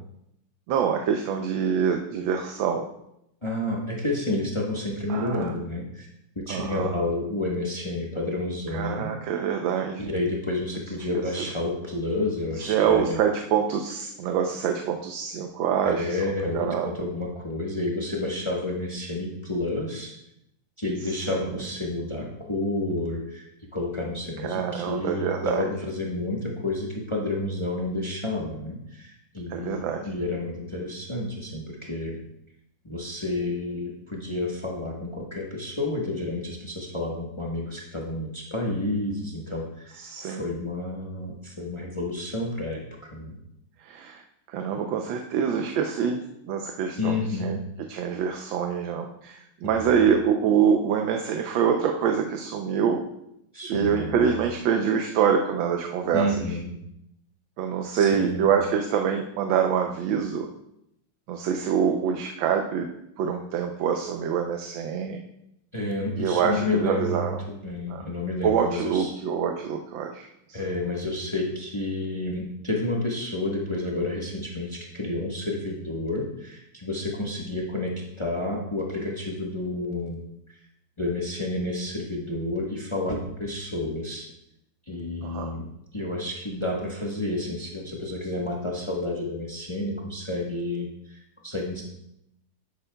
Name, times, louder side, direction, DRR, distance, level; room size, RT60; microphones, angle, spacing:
voice 1, 0.7-2.9 5.1-5.5 6.5-6.9 8.7-10.1 11.1-11.2 12.6-16.2 16.5-17.0 21.5-21.6 24.4-25.7 29.5-30.1 40.0-40.4 43.8-44.2 44.5-47.2 47.4-47.6 47.9-53.0 53.7-56.4 57.6-60.5 61.3-62.9 63.2-65.2 66.2-67.4 67.9-68.1 68.4-70.6 85.2-85.5, right 7 dB, 85° right, 4 dB, 1.4 m, -25 dB
voice 2, 3.4-6.1 6.4-9.1 10.0-13.2 15.8-20.1 20.8-32.2 32.8-43.4 47.0-47.6 49.6-49.9 53.5-54.3 56.1-56.7 57.9-58.6 65.7-69.1 70.5-80.2 80.5-80.6 81.0-84.2 84.9-85.7 85.9-91.8, left 2 dB, 20° left, -2 dB, 0.8 m, -30 dB
11.0 x 8.2 x 2.2 m, 0.80 s
omnidirectional pair, 2.0 m